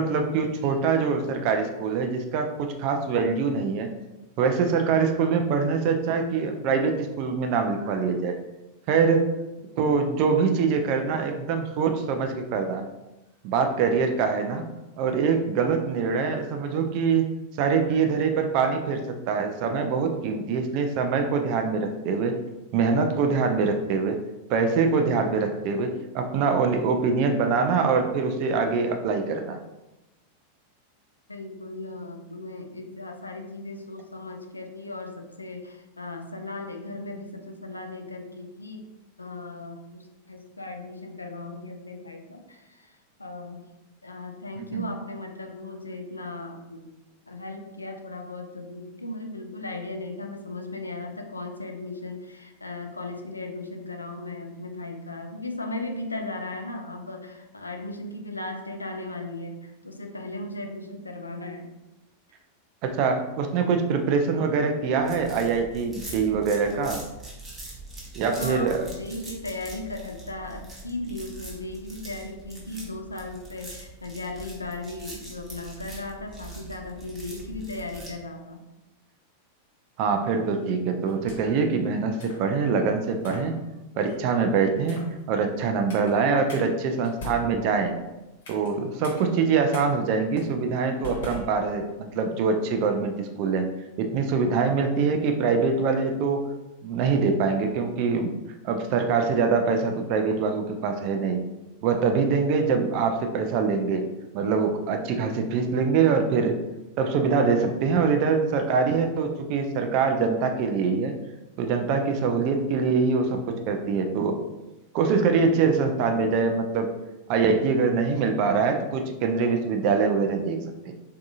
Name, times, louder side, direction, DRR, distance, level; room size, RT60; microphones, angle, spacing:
voice 1, 0.0-3.9 4.4-8.4 8.9-9.2 9.8-12.8 13.4-14.6 15.0-17.3 17.6-22.4 22.7-24.2 24.5-29.6 44.7-44.9 62.8-67.0 68.1-68.8 80.0-83.6 84.0-85.0 85.3-88.0 88.5-93.7 94.0-96.4 96.8-98.4 98.6-101.4 101.8-104.0 104.3-106.6 107.0-111.1 111.6-114.4 114.9-116.9 117.3-120.9, right 5 dB, 45° right, 5 dB, 0.4 m, -24 dB
voice 2, 31.3-38.9 39.2-42.9 43.2-43.7 44.0-46.9 47.3-61.7 68.2-78.6, left 2 dB, 80° left, 4 dB, 0.3 m, -37 dB
sound 1, 65.0-78.1, right 2 dB, 15° right, 0.9 m, -43 dB
sound 2, 81.0-81.6 82.2-82.5 83.2-83.5 84.0-84.3 84.8-85.2 85.9-86.1 86.5-86.6 87.0-88.7 89.0-89.2 89.7-89.8 90.4-90.5 91.0-92.1, left 1 dB, 60° left, 1.1 m, -41 dB
3.4 x 2.7 x 2.4 m, 0.99 s
figure-of-eight pair, 90°, 0 cm